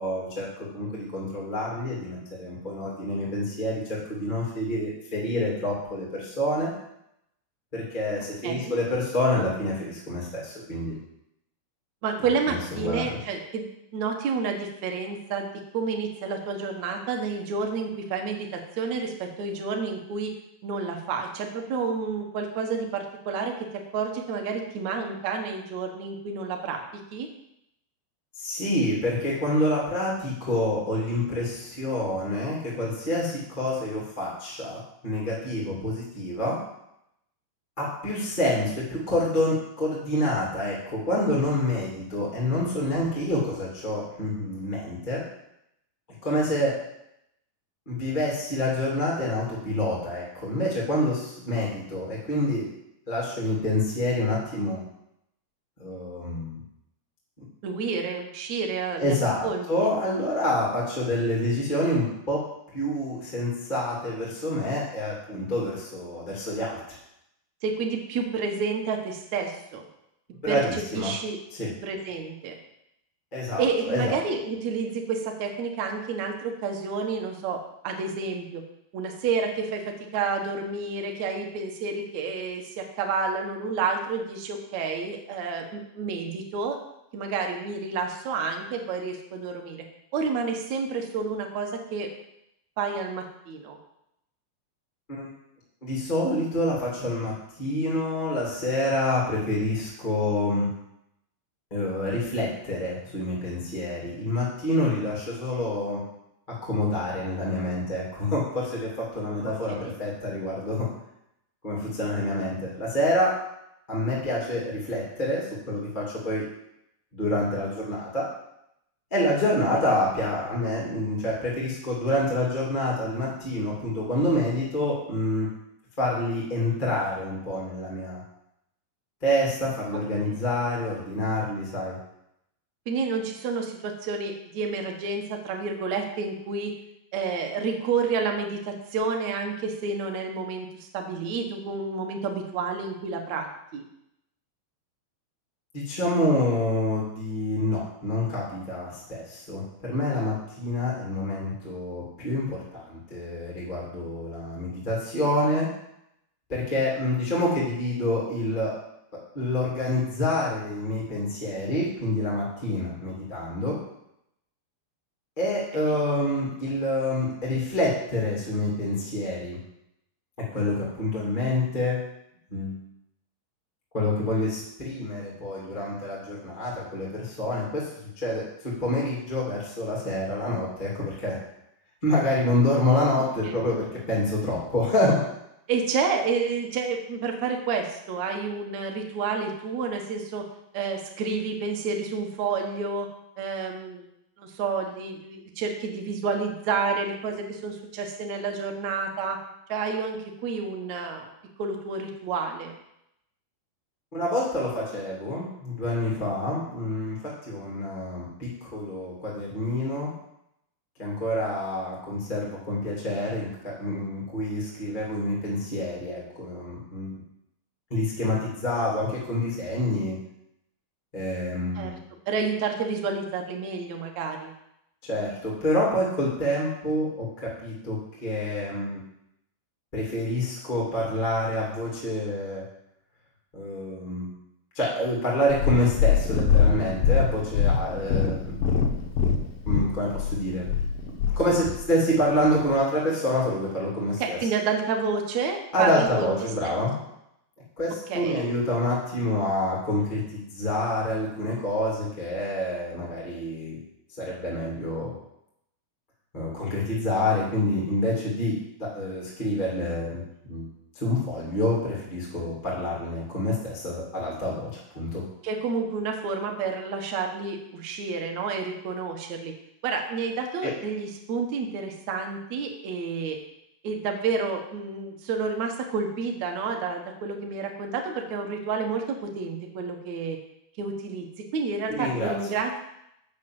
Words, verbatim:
ho cerco comunque di controllarli e di mettere un po' in ordine i miei pensieri, cerco di non ferire ferire troppo le persone, perché se ferisco Okay. le persone alla fine ferisco me stesso, quindi Ma quelle non penso mattine, cioè che noti una differenza di come inizia la tua giornata dai giorni in cui fai meditazione rispetto ai giorni in cui non la fai? C'è proprio un qualcosa di particolare che ti accorgi che magari ti manca nei giorni in cui non la pratichi? Sì, perché quando la pratico ho l'impressione che qualsiasi cosa io faccia, negativa o positiva, ha più senso, è più cordon coordinata, ecco. Quando non medito e non so neanche io cosa c'ho, mhmm, in mente, è come se vivessi la giornata in autopilota, ecco. Invece quando s medito e quindi lascio i miei pensieri un attimo, uhm Fluire, uscire a diversi Esatto, colpi? allora faccio delle decisioni un po' più sensate verso me e appunto verso verso gli altri. Sei quindi più presente a te stesso, ti Bravissima, percepisci più sì. presente. E Esatto, e esatto. magari utilizzi questa tecnica anche in altre occasioni, non so, ad esempio, una sera che fai fatica a dormire, che hai i pensieri che si accavallano l'un l'altro e dici: "Okay, ehm, m medito, che magari mi rilasso anche e poi riesco a dormire." O rimane sempre solo una cosa che fai al mattino? Mhmm, di solito la faccio al mattino, la sera preferisco, mhmm, uhm, riflettere sui miei pensieri. Il mattino li lascio solo accomodare nella mia mente, ecco. Forse ti ho fatto una metafora Okay. perfetta riguardo come funziona la mia mente. La sera a me piace riflettere su quello che faccio poi durante la giornata e la giornata pia a me mhmm, cioè preferisco durante la giornata, al mattino, appunto quando medito, mhmm, farli entrare un po' nella mia testa, farli Okay. organizzare, ordinarli, sai. Quindi non ci sono situazioni di "emergenza" tra virgolette in cui, ehm, ricorri alla meditazione anche se non è il momento stabilito, con un momento abituale in cui la pratichi? Diciamo di no, non capita spesso. Per me la mattina è il momento più importante riguardo la meditazione, perché, mhmm, diciamo che divido il uhm, l'organizzare i miei pensieri, quindi la mattina meditando e, Okay. uhm, il mhmm, riflettere sui miei pensieri e quello che appunto ho in mente, mhmm quello che voglio esprimere poi durante la giornata con le persone. Questo succede sul pomeriggio, verso la sera, la notte, ecco perché magari non dormo la notte proprio perché penso troppo. E c'è ehm, c'è mhmm, per fare questo hai un rituale tuo, nel senso, ehm, scrivi i pensieri su un foglio, ehm, non so, li li cerchi di visualizzare le cose che son successe nella giornata, cioè hai anche qui un piccolo tuo rituale. Una volta lo facevo, due anni fa, mhmm, infatti ho un piccolo quadernino che ancora conservo con piacere, in ca mhmm, in cui scrivevo i miei pensieri, ecco, mhmm, li schematizzavo anche con disegni, ehm Certo, per aiutarti a visualizzarli meglio magari. Certo, però poi col tempo ho capito che, mhmm, preferisco parlare a voce uhm, cioè, uhm, parlare con me stesso letteralmente a voce a ehm, mhmm, come posso dire, come se stessi parlando con un'altra persona, solo che parlo con me Okay, quindi stesso. ad alta voce Ad parli alta con te voce, stesso. brava. E questo mi Okay. aiuta un attimo a concretizzare alcune cose che magari sarebbe meglio, uhm, concretizzare, quindi invece di da uhm, scriverle, mhmm, su un foglio preferisco parlarne con me stessa ad alta voce, appunto. Che è comunque una forma per lasciarli uscire, no, e riconoscerli. Guarda, mi hai dato Sì. degli spunti interessanti e e davvero, mhmm, sono rimasta colpita, no, da da quello che mi hai raccontato perché è un rituale molto potente quello che che utilizzi. Quindi in Ti realtà ti ringraz ringrazio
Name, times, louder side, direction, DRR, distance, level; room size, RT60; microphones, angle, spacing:
voice 1, 0.0-6.7 7.7-11.0 12.5-13.1 28.4-36.6 37.8-45.2 46.2-46.8 47.9-52.7 53.1-54.8 55.8-56.6 59.0-62.4 62.7-67.0 70.4-71.1 71.5-71.7 73.3-74.2 95.1-95.3 95.8-100.7 101.7-106.0 106.5-110.9 111.6-113.4 113.9-116.5 117.1-118.3 119.1-125.5 126.0-128.2 129.2-132.0 145.7-155.7 156.5-158.7 159.3-163.8 165.4-169.6 170.5-172.0 172.5-172.7 173.9-177.9 178.2-181.4 182.0-185.2 204.1-210.1 211.0-217.1 217.9-220.2 221.1-221.9 225.0-229.0 229.9-232.6 233.5-234.3 234.7-238.6 239.6-240.7 241.4-244.4 245.7-246.9 247.8-253.8 254.2-255.1 256.3-260.7 260.9-265.2 270.6-270.7 281.9-282.3, left 1 dB, 15° left, -5 dB, 1.9 m, -27 dB
voice 2, 8.4-8.7 12.0-13.6 13.9-15.5 15.7-20.3 20.6-26.8 27.1-27.3 57.6-59.2 59.4-59.9 67.6-69.8 70.5-71.4 71.8-72.6 73.6-78.6 78.9-86.8 87.1-89.8 90.1-92.1 92.8-93.8 109.7-109.9 130.3-130.4 132.9-136.7 137.1-143.5 143.7-143.8 183.4-183.7 185.7-190.4 190.7-193.1 193.4-194.1 194.4-199.4 199.7-201.3 201.6-202.7 221.7-222.0 222.3-224.5 244.2-246.3 248.1-248.5 265.4-269.5 269.8-273.4 273.8-280.4 280.8-281.3 281.5-282.8, right 5 dB, 90° right, 3 dB, 1.5 m, -29 dB
Purr, 235.5-241.8 242.6-242.7, left 7 dB, 75° left, 2.2 m, -23 dB
8.5 x 6.5 x 7.8 m, 0.79 s
omnidirectional pair, 5.3 m